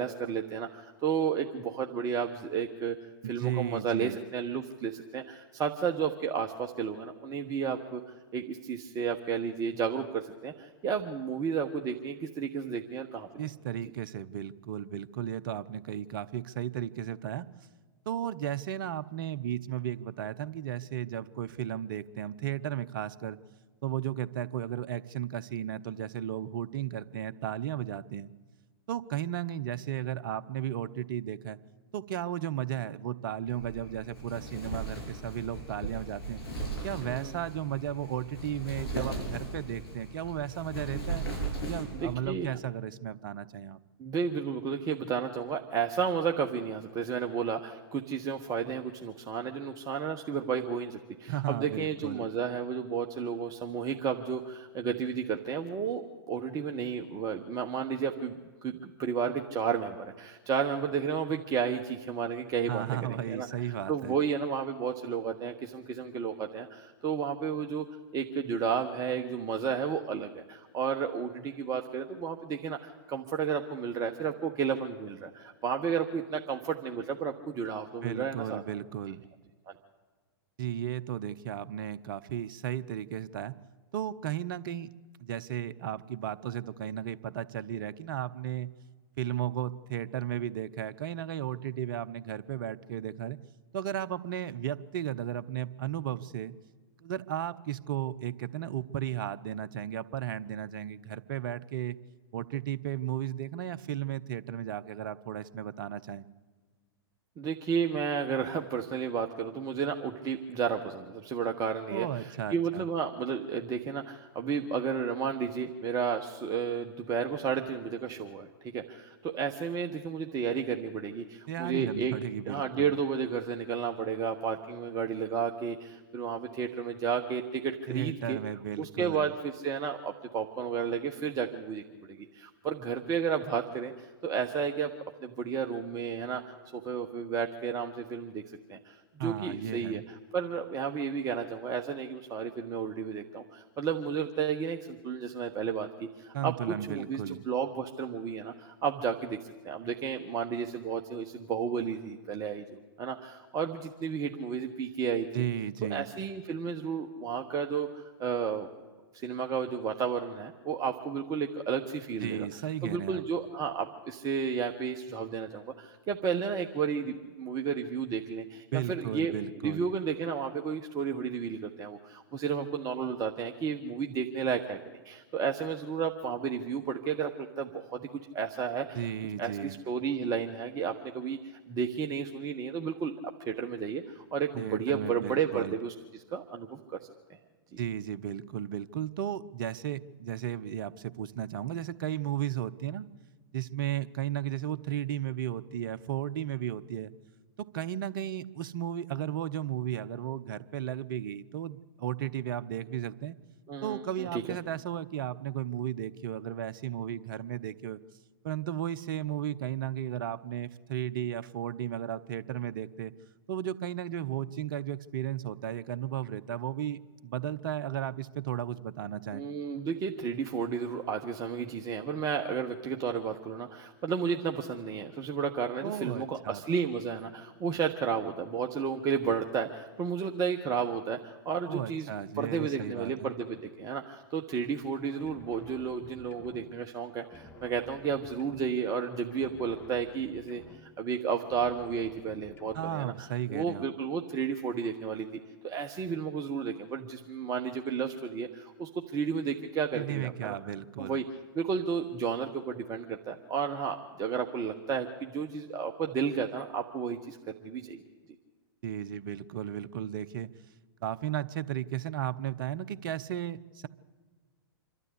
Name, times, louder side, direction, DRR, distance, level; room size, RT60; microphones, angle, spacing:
voice 1, 0.0-3.0 3.2-13.3 37.1-37.4 41.9-42.6 44.0-56.0 56.3-63.5 63.9-67.9 68.1-78.6 79.7-79.8 107.4-122.1 122.5-128.4 128.8-134.9 135.2-136.4 136.7-138.4 138.7-146.5 146.9-155.4 155.9-158.7 159.1-162.5 162.8-169.4 169.6-179.0 179.4-183.1 183.4-186.8 203.7-204.6 219.3-232.1 232.4-250.6 251.0-251.2 251.5-258.0, right 7 dB, 25° right, 4 dB, 1.1 m, -32 dB
voice 2, 3.2-4.2 13.4-17.4 18.1-23.4 23.8-28.3 28.9-31.6 31.9-36.4 36.8-41.2 41.7-43.8 51.3-52.3 62.7-64.1 78.0-79.2 80.6-83.6 83.9-84.9 85.2-88.7 89.2-93.4 93.7-96.5 97.0-102.0 102.3-106.2 111.9-112.9 121.5-122.9 127.9-129.3 139.2-140.0 146.3-147.4 155.3-156.1 162.2-163.2 168.7-169.9 178.9-179.7 184.5-185.8 187.8-193.1 193.5-197.1 197.7-203.3 203.8-208.0 208.4-213.1 213.5-219.5 225.8-226.6 231.7-233.3 242.7-243.9 249.9-251.2 258.8-260.5 261.0-263.9, right 11 dB, 55° right, 14 dB, 0.8 m, -34 dB
Wind, 33.5-42.1, right 2 dB, 75° left, 6.8 m, -37 dB
sound 1, 235.1-237.0 237.2-239.1 239.3-241.1 241.4-243.1, left 2 dB, 15° left, 1.5 m, -52 dB
27.0 x 12.5 x 8.3 m, 1.4 s
figure-of-eight pair, 110°, 13 cm